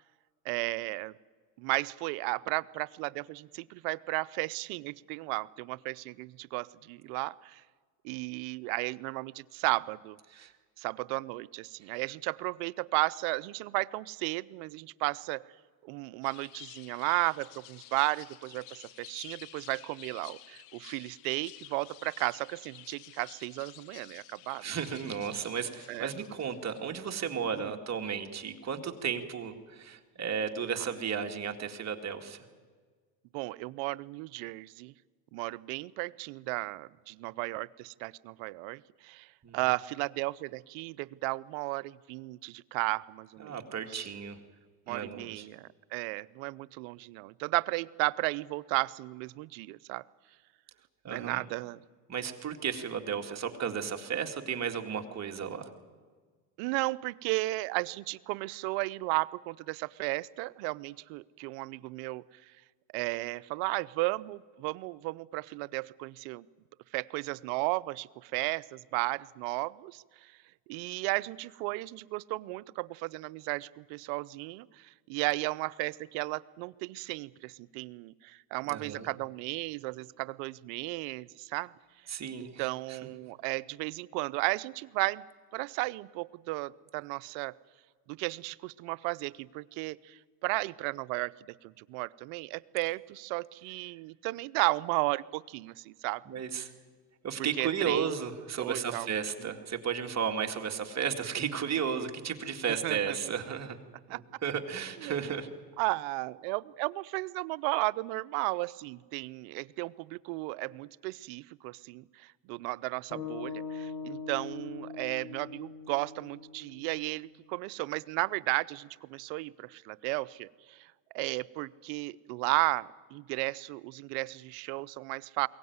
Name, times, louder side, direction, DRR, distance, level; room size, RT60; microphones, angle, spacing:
voice 1, 0.4-1.1 1.6-7.6 8.0-10.2 10.8-15.4 15.8-24.6 25.9-26.1 27.5-27.8 33.3-34.9 35.3-43.6 44.0-44.1 44.9-50.0 51.1-51.8 56.6-62.5 62.9-66.4 66.9-70.3 70.7-81.7 82.4-85.2 85.5-87.6 88.1-91.3 91.6-96.2 97.4-98.1 98.5-99.1 99.4-99.5 102.7-103.2 104.1-104.2 105.0-105.3 105.8-125.5, right 23 dB, 70° right, 17 dB, 0.8 m, -34 dB
sound 1, 16.2-26.9, left 15 dB, 70° left, 1.6 m, -52 dB
voice 2, 24.6-32.4 39.4-39.6 43.4-44.4 44.9-45.5 51.0-51.4 52.1-55.7 78.7-79.1 82.1-83.0 96.3-96.7 97.2-103.8 104.1-105.5, right 7 dB, 35° right, 5 dB, 2.3 m, -34 dB
sound 2, 113.1-117.4, left 5 dB, 45° left, 7.5 m, -41 dB
22.0 x 17.5 x 9.6 m, 1.5 s
supercardioid pair, 100°, 47 cm